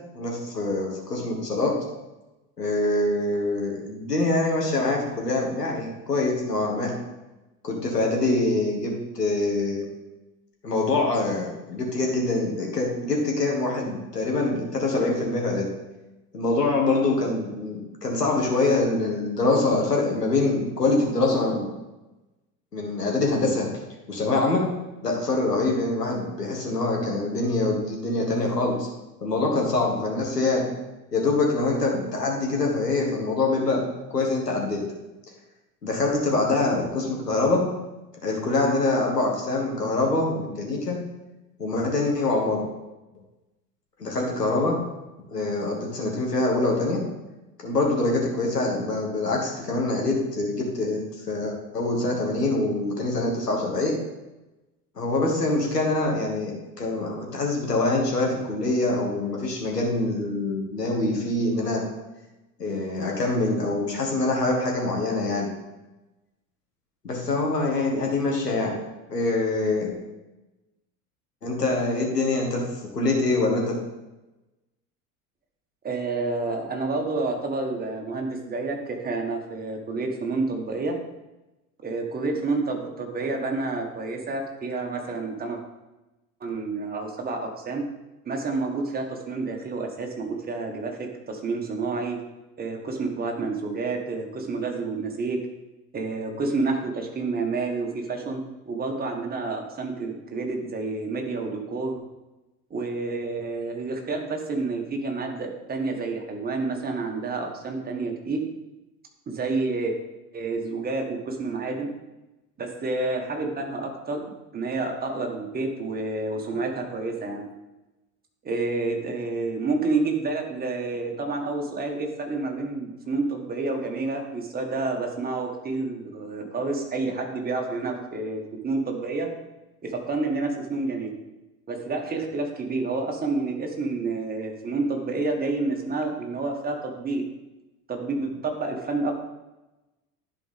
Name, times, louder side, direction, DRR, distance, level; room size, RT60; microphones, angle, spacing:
voice 1, 0.1-1.8 2.6-6.9 7.6-9.9 10.6-15.7 16.3-21.7 22.7-23.7 24.1-24.8 25.0-28.9 29.2-30.7 31.1-34.9 35.8-37.8 38.2-41.0 41.6-42.6 44.0-44.8 45.3-47.0 47.6-51.0 51.3-54.0 55.0-61.9 62.6-65.5 67.0-68.7 69.1-69.9 71.4-73.8, left 2 dB, 85° left, -1 dB, 1.8 m, -24 dB
voice 2, 75.8-81.0 81.8-85.6 86.4-87.8 88.2-92.2 92.6-95.4 95.9-101.9 102.7-108.4 109.3-109.9 110.3-111.9 112.6-114.2 114.5-117.4 118.4-129.3 129.8-131.1 131.7-137.2 137.9-139.3, right 3 dB, 20° right, 2 dB, 1.5 m, -29 dB
11.0 x 4.9 x 3.6 m, 1.0 s
figure-of-eight pair, 80°, 47 cm